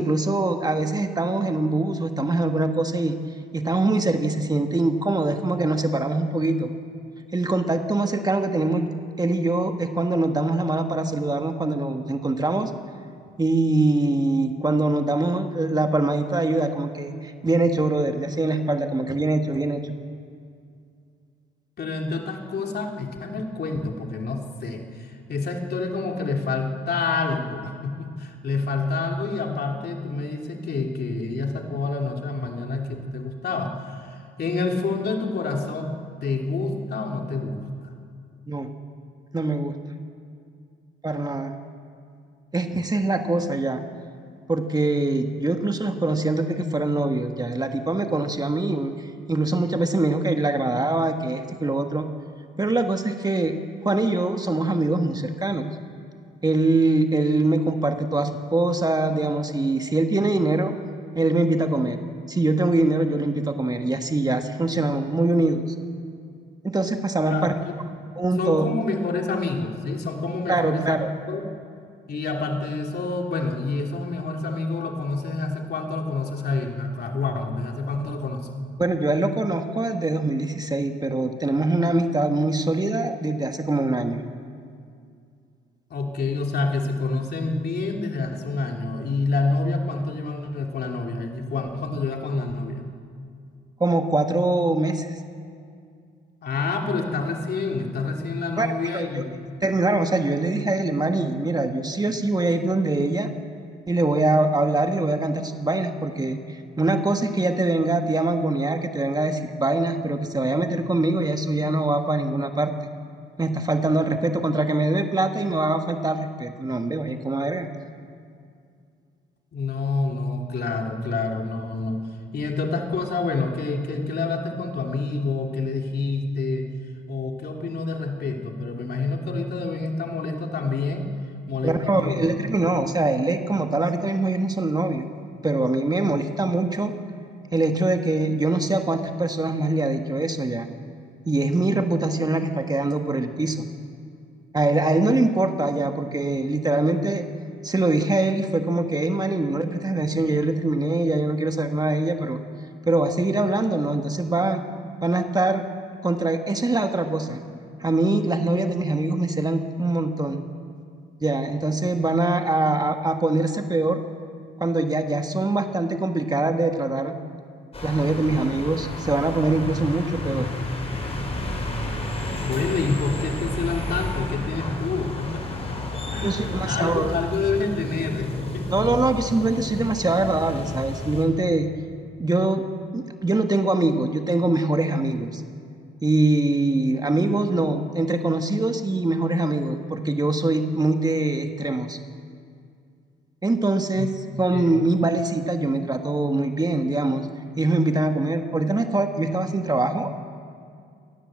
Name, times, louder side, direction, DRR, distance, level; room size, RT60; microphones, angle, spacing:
voice 1, 0.0-3.2 3.5-6.8 7.3-8.9 9.2-12.7 13.4-20.0 38.5-38.7 39.3-39.7 41.0-41.5 42.5-43.8 44.5-48.9 49.3-52.0 52.6-53.5 53.8-55.8 56.4-60.7 61.1-62.0 62.3-65.7 66.6-67.5 68.2-68.7 70.5-71.1 78.8-84.2 93.8-95.2 98.6-99.2 99.6-103.3 103.9-112.9 113.4-117.7 131.6-135.1 135.4-136.9 137.5-140.7 141.3-143.7 144.5-147.2 147.6-152.4 152.9-154.6 155.0-155.6 156.0-157.4 157.8-160.4 161.2-164.0 164.6-167.1 167.8-170.5 176.2-177.1 178.7-181.7 182.2-182.6 182.9-185.4 186.0-192.0 193.4-194.1 194.4-197.3 197.6-200.1, right 2 dB, 20° right, 6 dB, 1.6 m, -23 dB
voice 2, 21.8-35.9 36.2-37.9 67.3-67.8 68.4-71.0 71.3-71.4 72.1-78.5 85.9-92.9 96.4-99.3 119.5-122.1 122.3-126.7 127.1-131.1 131.5-132.3 172.4-179.0 193.9-194.1 194.5-194.9, left 3 dB, 55° left, 2 dB, 3.0 m, -28 dB
sound 1, 167.7-181.2, left 1 dB, 30° left, 5.4 m, -31 dB
25.0 x 18.5 x 7.6 m, 2.3 s
cardioid pair, 90°, 20 cm